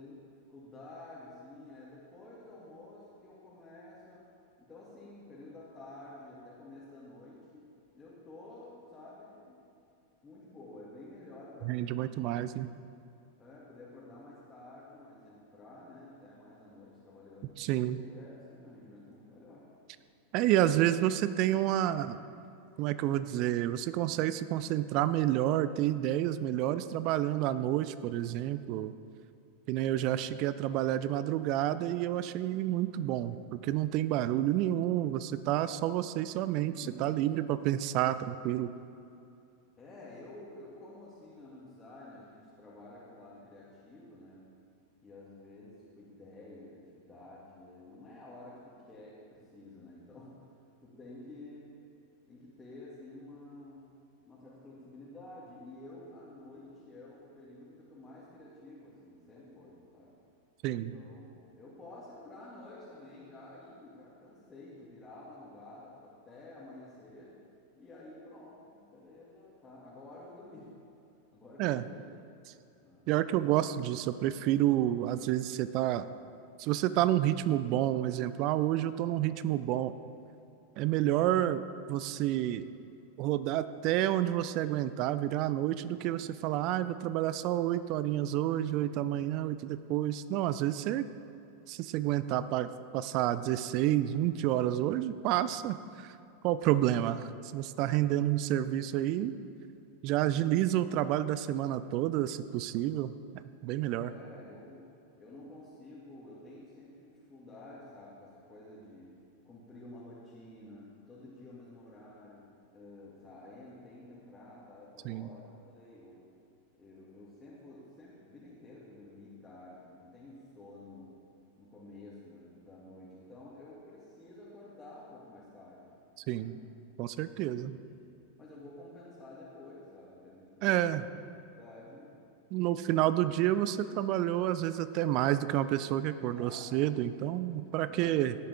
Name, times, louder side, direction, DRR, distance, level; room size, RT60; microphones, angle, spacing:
voice 1, 0.0-4.2 4.6-9.6 10.2-12.1 13.4-17.6 17.9-19.7 36.8-37.1 39.8-44.4 45.0-50.5 50.8-51.7 52.3-53.9 54.2-60.1 60.9-61.3 61.6-67.3 67.7-70.8 71.3-72.1 72.8-73.0 100.3-100.5 104.0-109.2 109.4-116.2 116.7-121.2 121.6-126.6 127.7-128.0 128.4-130.7 131.1-131.2 131.6-132.3 136.2-137.2 137.7-138.2, left 2 dB, 15° left, -8 dB, 2.7 m, -51 dB
voice 2, 11.6-12.7 17.6-18.0 20.3-22.2 22.8-28.9 29.7-38.7 60.6-60.9 71.6-71.8 73.1-76.1 76.6-79.9 80.8-81.6 81.9-82.7 83.2-91.1 91.7-96.2 96.4-99.4 100.0-104.1 115.0-115.3 126.3-126.6 127.0-127.8 130.6-131.0 132.5-138.3, right 13 dB, 40° right, 14 dB, 0.4 m, -29 dB
17.5 x 10.0 x 3.7 m, 2.6 s
figure-of-eight pair, 90°, 0 cm